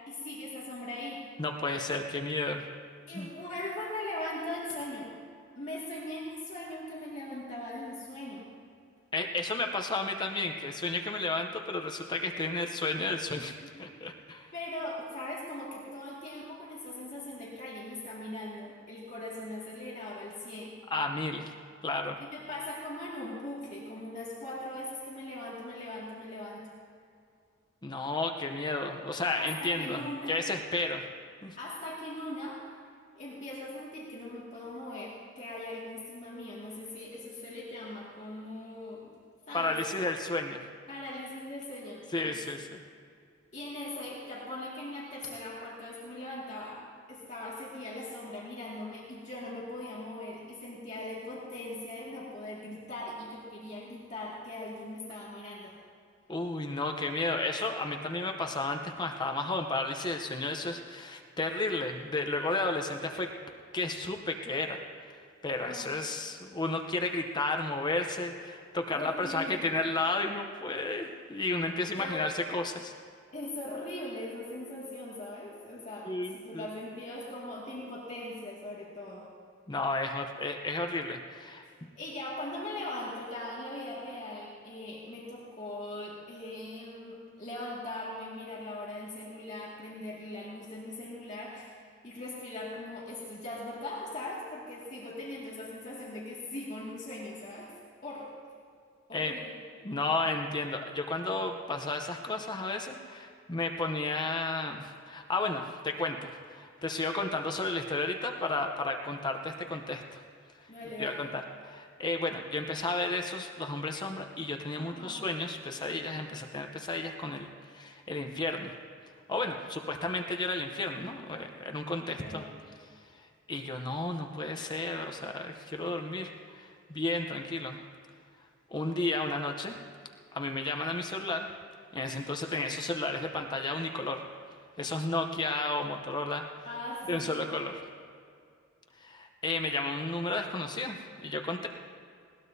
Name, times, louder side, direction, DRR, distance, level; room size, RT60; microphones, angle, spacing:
voice 1, 0.1-1.2 3.1-5.1 5.6-8.5 13.8-13.9 14.5-20.7 22.2-26.6 29.3-30.3 31.6-32.7 33.2-39.1 39.5-39.8 40.9-42.4 43.5-46.8 47.1-55.8 65.7-65.9 68.9-69.7 72.0-72.2 73.3-76.1 76.3-79.3 81.6-97.7 98.0-98.3 99.1-100.0 110.7-111.2 114.8-115.2 122.0-122.6 136.7-137.5, left 1 dB, 40° left, -6 dB, 2.1 m, -40 dB
voice 2, 1.4-2.6 3.1-3.3 9.1-14.5 20.9-21.5 21.8-22.2 27.8-30.0 30.3-31.0 31.4-31.6 39.5-40.6 42.1-42.7 56.3-63.3 63.7-72.9 76.0-76.7 79.7-81.7 99.1-99.4 99.8-110.2 111.0-118.7 119.3-122.4 122.8-127.8 128.7-129.7 130.3-131.5 131.9-134.2 134.8-136.4 137.1-137.8 138.9-141.7, left 2 dB, 20° left, 4 dB, 0.7 m, -33 dB
20.0 x 18.5 x 2.7 m, 2.3 s
head